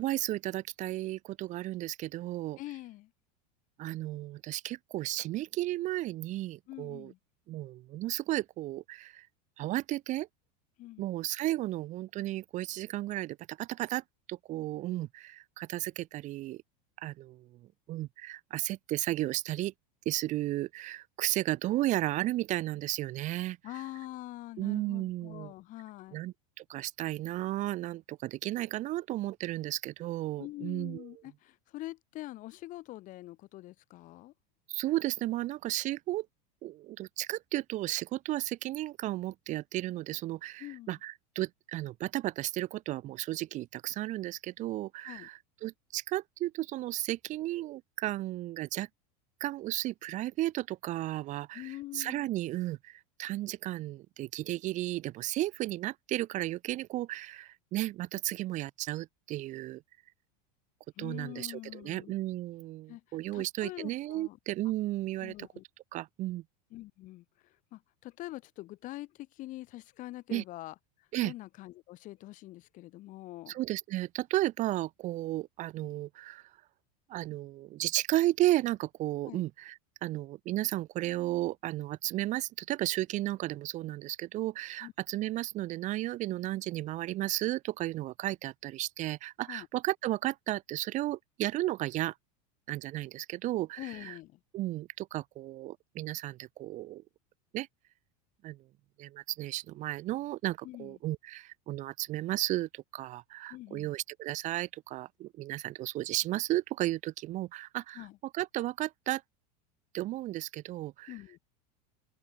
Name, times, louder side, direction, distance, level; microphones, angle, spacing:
voice 1, 0.0-2.6 3.8-7.1 7.5-9.3 9.6-10.3 11.0-14.0 14.3-16.6 17.0-17.5 17.9-19.7 20.0-23.8 24.6-25.5 26.1-31.1 34.7-36.3 36.6-48.9 49.4-59.8 61.0-65.5 65.9-66.4 70.3-70.4 71.1-71.3 73.5-76.4 77.1-92.1 92.7-94.2 94.5-97.0 97.5-97.7 98.4-98.6 99.0-108.1 108.3-109.2 109.9-111.2, right 16 dB, 35° right, 3.1 m, -34 dB
voice 2, 2.6-3.1 6.7-7.2 10.8-11.1 23.6-26.2 30.4-34.3 40.6-41.0 45.0-45.3 51.5-52.3 61.0-62.1 62.9-64.4 65.2-65.6 66.7-67.2 67.7-69.1 69.4-70.7 71.2-73.5 79.3-79.4 84.8-84.9 89.5-89.7 93.8-94.4 100.6-100.9 103.5-103.9 108.0-108.2 111.1-111.4, left 17 dB, 40° left, 6.4 m, -44 dB
supercardioid pair, 160°, 21 cm